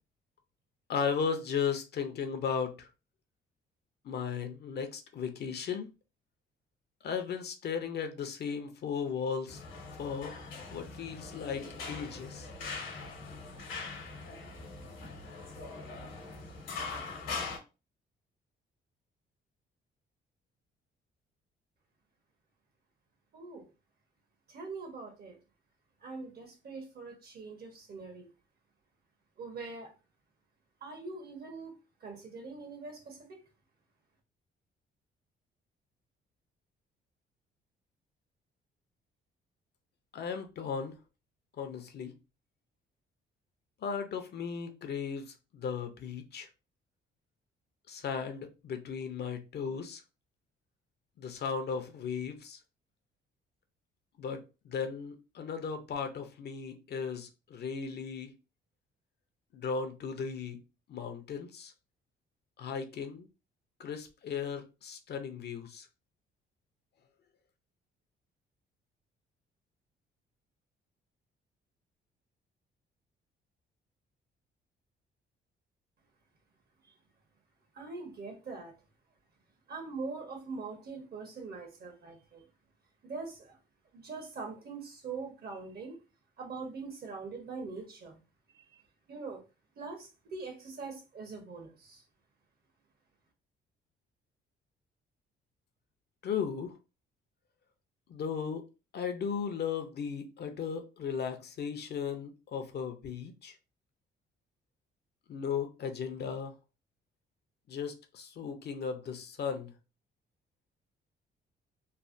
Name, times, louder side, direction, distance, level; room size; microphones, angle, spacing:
voice 1, 0.9-2.9 4.0-5.9 7.0-9.6 10.0-10.3 10.7-12.5 40.1-41.0 41.6-42.2 43.8-46.5 47.9-50.0 51.2-52.6 54.2-58.3 59.5-60.6 60.9-61.7 62.6-63.3 63.8-65.9 96.2-96.8 98.1-98.6 98.9-103.5 105.3-106.5 107.7-109.7, left 6 dB, 55° left, 0.6 m, -36 dB
sound 1, 9.5-17.6, left 4 dB, 75° left, 1.0 m, -42 dB
voice 2, 23.3-23.7 24.5-25.4 26.0-28.3 29.4-29.9 30.8-31.7 32.0-33.4 77.7-78.7 79.7-82.4 83.0-83.6 83.9-86.0 86.4-88.2 89.1-89.4 89.8-92.0, right 4 dB, 50° right, 1.1 m, -43 dB
3.2 x 2.1 x 2.6 m
cardioid pair, 90°, 20 cm